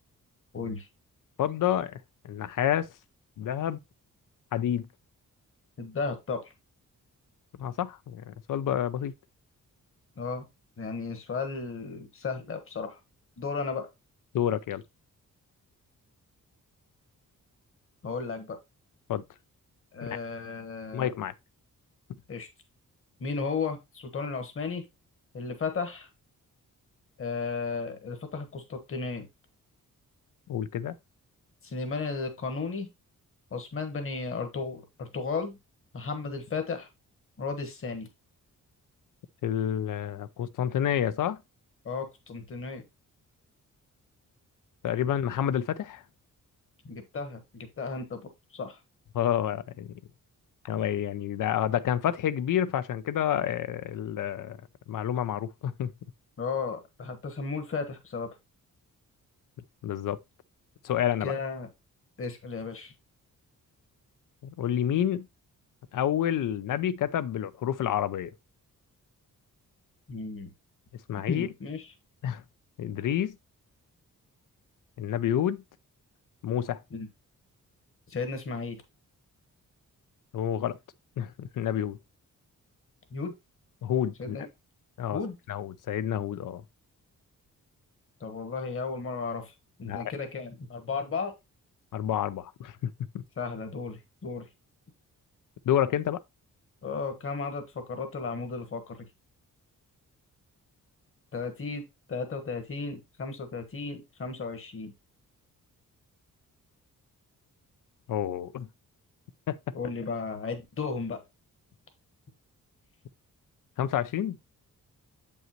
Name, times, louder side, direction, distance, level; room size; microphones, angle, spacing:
voice 1, 0.5-0.9 5.8-6.5 10.2-10.4 10.8-13.0 13.4-13.9 18.0-18.6 19.9-21.1 22.3-22.5 23.2-24.8 25.3-26.1 27.2-29.3 31.6-32.9 33.5-35.6 35.9-36.9 37.4-38.1 41.8-42.8 46.8-48.8 56.4-58.3 61.2-61.7 62.2-62.9 70.1-70.5 71.3-71.9 76.9-77.1 78.1-78.8 83.1-83.3 84.2-84.4 85.1-85.4 88.2-89.5 89.8-91.3 93.4-94.5 96.8-99.0 101.3-104.9 109.7-111.2, left 4 dB, 40° left, 1.3 m, -34 dB
voice 2, 1.4-2.0 2.2-2.9 3.4-3.8 4.5-4.9 7.6-9.1 14.3-14.8 19.1-19.2 20.0-20.2 20.9-21.3 30.5-31.0 39.4-41.4 44.8-46.0 49.1-49.9 50.6-54.6 54.9-55.9 59.8-60.2 60.8-61.3 64.4-65.3 65.9-68.3 71.1-71.5 72.2-72.4 72.8-73.3 75.0-75.6 76.4-76.8 80.3-80.8 81.2-82.0 83.8-84.4 85.0-85.2 85.5-86.6 89.9-90.1 91.9-93.2 95.7-96.2 108.1-108.7 109.5-109.6 113.8-114.4, left 10 dB, 70° left, 0.6 m, -29 dB
7.7 x 5.4 x 3.0 m
wide cardioid pair, 170°, 33 cm